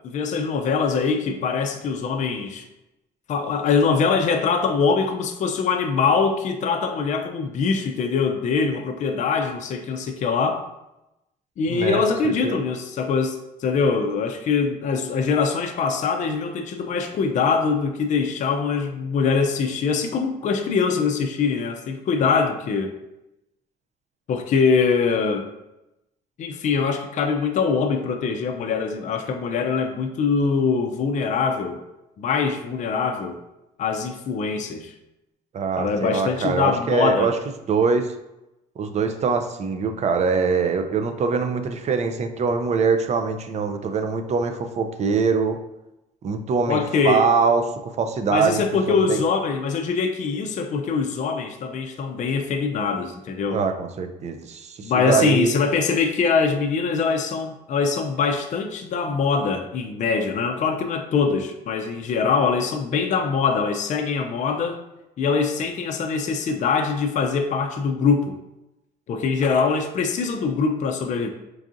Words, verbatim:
Tu vê essas novelas aí que parece que os homens. As novelas retratam o homem como se fosse um animal que trata a mulher como um bicho, entendeu? Dele, uma propriedade, não sei o que, não sei o que lá. E É, elas acreditam porque nisso, essa coisa, entendeu? Eu acho que as, as gerações passadas deviam ter tido mais cuidado do que deixavam as mulheres assistir, assim como as crianças assistirem, né? Você tem que cuidar do que. Porque. Enfim, eu acho que cabe muito ao homem proteger a mulher. Assim. Eu acho que a mulher ela é muito vulnerável, mais vulnerável às influências. Ah, Ela é sei lá, bastante cara. Eu da acho que é, eu acho que os moda. dois, os dois estão assim, viu, cara? É, eu, eu não tô vendo muita diferença entre homem e mulher ultimamente, não. Eu tô vendo muito homem fofoqueiro, muito homem Ok. falso, com Mas isso falsidade, é que porque só os tem. homens, mas eu diria que isso é porque os homens também estão bem efeminados, Ah, entendeu? com certeza. Isso Mas assim, você daí. vai perceber que as meninas elas são, elas são bastante da moda, em média, né? Claro que não é todas, mas em geral elas são bem da moda, elas seguem a moda e elas sentem essa necessidade de fazer parte do grupo. Porque em geral elas precisam do grupo para sobreviver.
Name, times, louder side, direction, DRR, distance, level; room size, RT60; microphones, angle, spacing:
voice 1, 0.0-2.6 3.3-10.6 11.6-22.9 24.3-25.5 26.4-31.8 32.2-33.4 33.8-34.9 35.8-37.3 46.7-47.2 48.3-53.6 54.8-64.8 65.2-68.4 69.1-71.3, left 5 dB, 45° left, 5 dB, 0.5 m, -23 dB
voice 2, 11.7-12.6 35.5-37.4 37.7-38.1 38.8-45.6 46.2-46.8 47.0-49.2 53.5-55.6, right 5 dB, 40° right, 7 dB, 0.5 m, -23 dB
4.6 x 2.4 x 2.6 m, 0.92 s
supercardioid pair, 75°, 18 cm